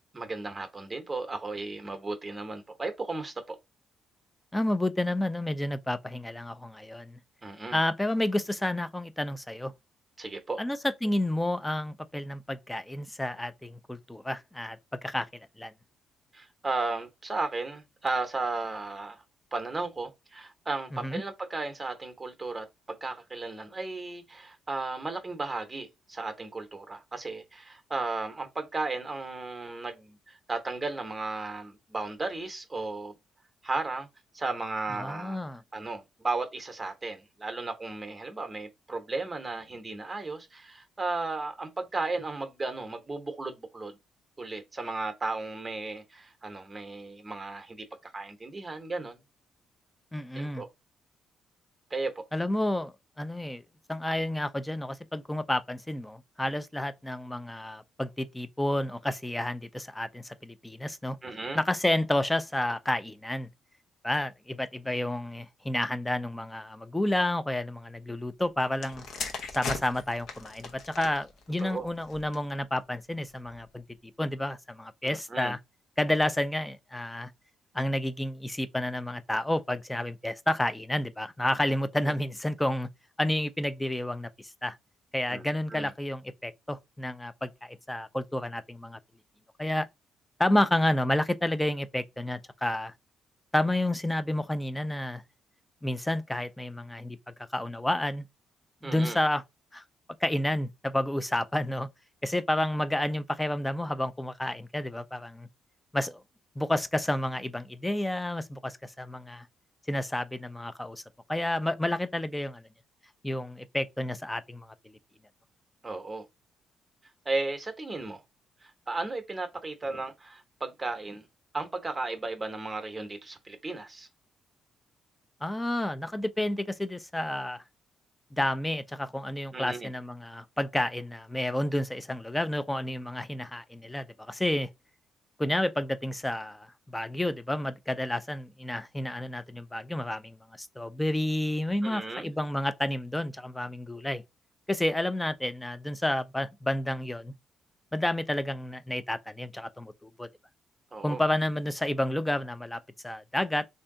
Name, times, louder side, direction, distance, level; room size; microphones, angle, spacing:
voice 1, 0.1-3.6 7.4-7.8 10.2-10.6 16.3-19.2 19.5-33.1 33.6-34.1 34.3-35.4 35.7-44.0 44.4-49.2 50.3-50.7 51.9-52.2 61.2-61.6 71.6-71.9 75.0-75.5 85.3-85.9 98.8-99.2 115.8-116.2 117.2-118.2 118.6-121.3 121.5-124.1 129.5-129.9 141.8-142.3 150.9-151.2, right 3 dB, 20° right, 0.8 m, -35 dB
voice 2, 4.5-7.2 7.7-9.7 10.6-15.3 15.6-15.7 20.9-21.2 35.0-35.6 50.1-50.6 52.3-53.6 53.9-61.2 61.6-63.5 64.0-69.1 69.5-73.8 74.2-75.6 76.0-77.3 77.7-82.9 83.2-84.3 84.6-84.8 85.1-89.0 89.6-89.9 90.4-92.9 93.5-95.2 95.8-97.2 97.5-98.2 98.8-99.4 99.7-99.8 100.2-101.9 102.2-105.5 105.9-106.2 106.6-109.5 109.9-111.0 111.3-112.7 113.2-114.9 125.4-127.6 128.3-134.7 135.4-144.2 144.7-147.3 147.9-150.3 151.0-153.6, left 1 dB, 10° left, 0.4 m, -30 dB
sound 1, 68.7-72.6 73.4-73.6, left 4 dB, 70° left, 0.8 m, -39 dB
3.3 x 2.6 x 3.7 m
cardioid pair, 90°, 0 cm